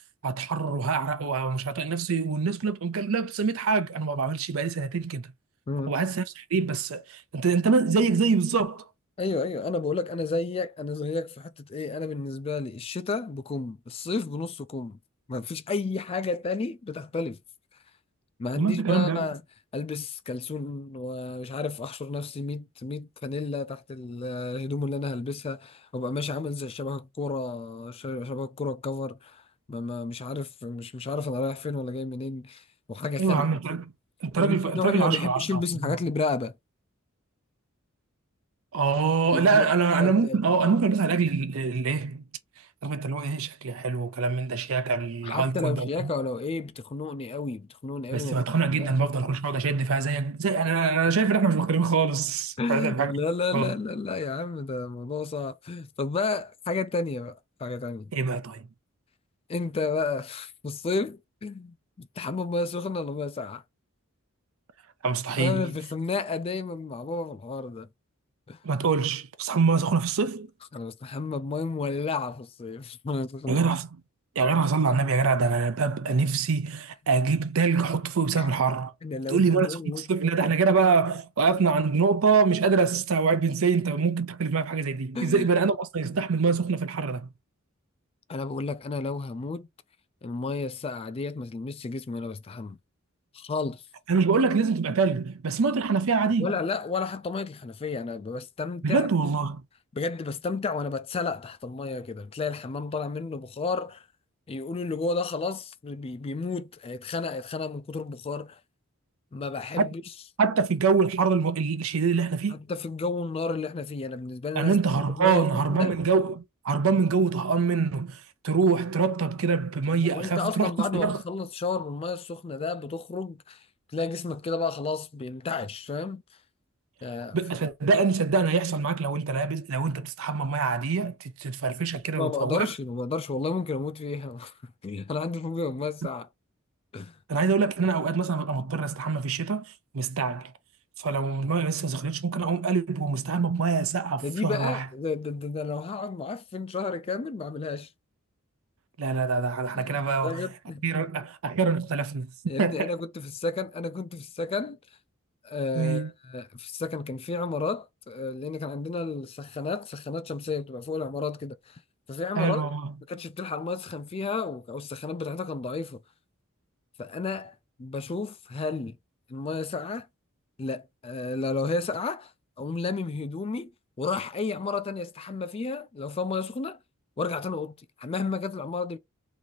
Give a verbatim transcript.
هتحرر وهعرق ومش هطيق نفسي، والناس كلها بتقوم كده لابسه مية حاجه، انا ما بعملش بقالي سنتين كده، مم. وبحس نفسي غريب. بس انت انت ما- زيك زي بالظبط. ايوه ايوه، انا بقول لك انا زيك، انا زيك في حته ايه، انا بالنسبه لي الشتاء بكم، الصيف بنص كم، ما فيش اي حاجه تاني بتختلف. ما طب ما عنديش انت كمان بقى بقى البس كلسون ومش عارف احشر نفسي مية مية فانيلا تحت الهدوم اللي انا هلبسها، وابقى ماشي عامل زي شبه الكوره، ش- شبه الكوره الكفر. ما ما مش عارف، مش مش عارف انا رايح فين ولا جاي منين. وحاجه ايوه يا عم، انت ثانيه، انت انا راجل من انت النوع اللي راجل ما عشرة بيحبش عشرة. يلبس الحاجات اللي برقبه. اه لا، انا انا ممكن اه انا ممكن البسها لاجل ال- الايه، عارف انت اللي هو ايه، شكلي حلو وكلام من ده، شياكه الهاي حتى كول لو ده وكده. شياكه ولو ايه، بتخنقني قوي، بتخنقني قوي، بس ما بتخانق جدا، بحبهاش. بفضل كل شويه اقعد اشد فيها زيك زي انا انا شايف ان احنا مش مختلفين خالص في هذا الحاجه لا لا لا خالص. لا لا يا عم، ده موضوع صعب. طب بقى حاجة تانية، بقى حاجة تانية. ايه بقى طيب؟ انت بقى في الصيف بتحمم مية سخنة ولا مية ساقعة؟ لا انا مستحيل. في خناقة دايما مع بابا في الحوار ده. ما تقولش بتصحى من ميه سخنه في الصيف؟ انا بستحمى بمية مولعة في الصيف مية يا سخنة. جدع، يا جدع صلي على النبي، يا جدع ده انا ببقى نفسي اجيب تلج احط فوق بسبب الحر. انا لو تقول لي بقى سخن في الصيف؟ لا ده احنا كده بقى وقفنا عند نقطه مش قادر استوعب ازاي انت ممكن تختلف معايا في حاجه زي دي. ازاي بني ادم اصلا يستحمل ميه سخنه في الحر ده؟ انا بقول لك انا لو هموت، المية الساقعة ديت ما تلمسش جسمي وانا بستحمى خالص. انا مش بقول لك لازم تبقى تلج، بس ميه الحنفيه عادي. ولا لا، ولا حتى مية الحنفية، انا بستمتع. بجد والله. بجد بستمتع وانا بتسلق تحت المية كده، بتلاقي الحمام طالع منه بخار، يقولوا اللي جوه ده خلاص بي بيموت، هيتخنق هيتخنق من كتر البخار. ما حتى بحبش. حتى في الجو الحر الم... الشديد اللي احنا فيه، حتى في الجو النار اللي احنا فيه، انا بالنسبه لي ان انا ان انت استحمى بميه هربان هربان سخنه. من جو، هربان من جو طهقان منه، تروح ترطب كده بميه وانت اخف، تروح اصلا بعد ما تصبر. بتخلص شاور بالميه السخنه ده بتخرج، تلاقي جسمك كده بقى خلاص بينتعش، فاهم؟ آه، ف- صدقني صدقني هيحصل معاك لو انت لابس، لو انت بتستحمى بميه عاديه تت- تتفرفشك كده ما وتفوقك. بقدرش ما بقدرش والله، ممكن اموت فيها انا عندي فوبيا من الميه الساقعه. انا عايز اقول لك ان انا اوقات مثلا ببقى مضطر استحمى في الشتاء مستعجل، فلو الميه لسه ما سخنتش ممكن اقوم قلب ومستحمى بميه ساقعه ده في دي شهر بقى، واحد. ده, ده, ده, ده لو هقعد معفن شهر كامل ما اعملهاش. لا لا لا، ده احنا كده بقى ده اخيرا، اخيرا اختلفنا. يا ابني انا كنت في السكن، انا كنت في السكن آه، إيه. في السكن كان في عمارات، آه، لان كان عندنا السخانات سخانات شمسيه بتبقى فوق العمارات كده. ففي حلو عمارات والله. ما كانتش بتلحق الميه تسخن فيها، و- او السخانات بتاعتها كانت ضعيفه. فانا بشوف هل الميه ساقعه، لا آه، لا لو هي ساقعه اقوم لامم هدومي وراح اي عماره تانية استحمى فيها لو فيها ميه سخنه، وارجع تاني اوضتي مهما كانت العماره دي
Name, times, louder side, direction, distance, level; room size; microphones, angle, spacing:
voice 1, 0.2-5.3 5.9-8.8 18.6-19.3 33.2-33.8 34.2-36.0 38.7-42.2 42.8-46.1 48.1-53.1 53.5-53.7 58.1-58.7 65.0-65.6 68.6-70.5 73.5-73.9 74.4-78.9 79.3-87.3 94.1-96.6 98.8-99.6 109.8-109.9 110.4-112.6 114.6-121.2 127.3-132.7 137.3-139.6 139.9-140.5 141.0-144.8 149.0-150.5 150.8-152.3 152.6-152.9 155.7-156.1 162.4-162.9, right 5 dB, 75° right, 0.6 m, -25 dB
voice 2, 9.2-15.0 15.3-17.4 18.4-19.4 19.7-29.4 29.7-33.4 34.4-36.5 39.3-39.7 40.0-40.4 45.2-48.3 48.7-49.0 52.6-58.1 59.5-63.6 65.4-67.9 68.5-68.6 70.7-73.6 78.3-78.5 79.0-80.0 85.1-85.5 88.3-89.7 90.2-92.8 93.3-93.8 96.4-99.1 99.9-104.0 104.5-108.6 109.3-110.0 112.5-114.8 115.1-115.9 119.9-123.6 123.9-126.2 127.0-127.4 132.2-136.3 136.9-137.1 144.2-147.9 149.7-150.9 152.5-154.8 155.4-161.8 162.1-162.6 163.1-166.0 167.0-169.0 169.3-170.1 170.6-172.3 172.6-173.7 174.0-176.8 177.2-179.0, left 4 dB, 30° left, 0.3 m, -32 dB
3.1 x 2.6 x 3.9 m
head